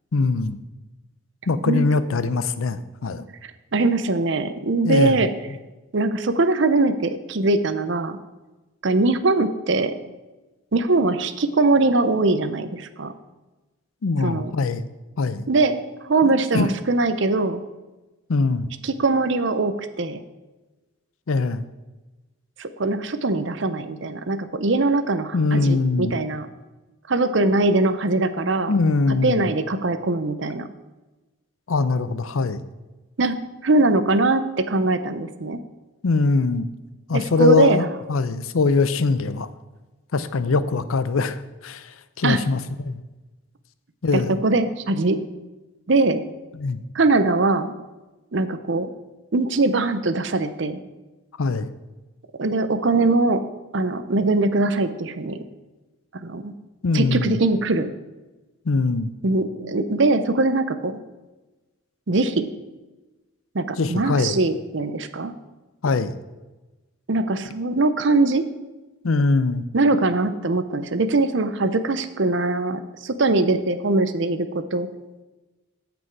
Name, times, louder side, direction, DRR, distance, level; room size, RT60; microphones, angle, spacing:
voice 1, 0.1-0.6 1.5-3.2 4.8-5.2 14.0-14.9 15.2-15.5 16.5-16.7 18.3-18.7 21.3-21.7 25.3-26.2 28.7-29.5 31.7-32.6 36.0-36.7 37.1-39.5 40.1-42.6 42.8-43.0 44.0-44.3 46.5-46.8 51.4-51.7 56.8-57.4 58.7-59.1 63.8-64.4 65.8-66.1 69.0-69.6, left 4 dB, 75° left, 13 dB, 0.6 m, -22 dB
voice 2, 3.4-5.3 5.9-8.2 8.8-9.9 10.7-13.1 14.2-14.5 15.5-17.6 18.8-20.2 22.6-26.5 27.1-28.7 29.2-30.7 33.2-33.4 33.6-35.6 37.1-37.8 42.2-42.4 44.1-45.2 45.9-46.2 46.9-47.7 48.3-48.9 49.3-50.8 52.4-53.4 53.7-55.4 56.2-56.5 56.9-57.9 59.2-61.0 62.1-62.5 63.5-65.3 67.1-68.4 69.7-74.9, right 2 dB, 60° right, 11 dB, 0.7 m, -21 dB
14.5 x 5.2 x 4.6 m, 1.1 s
head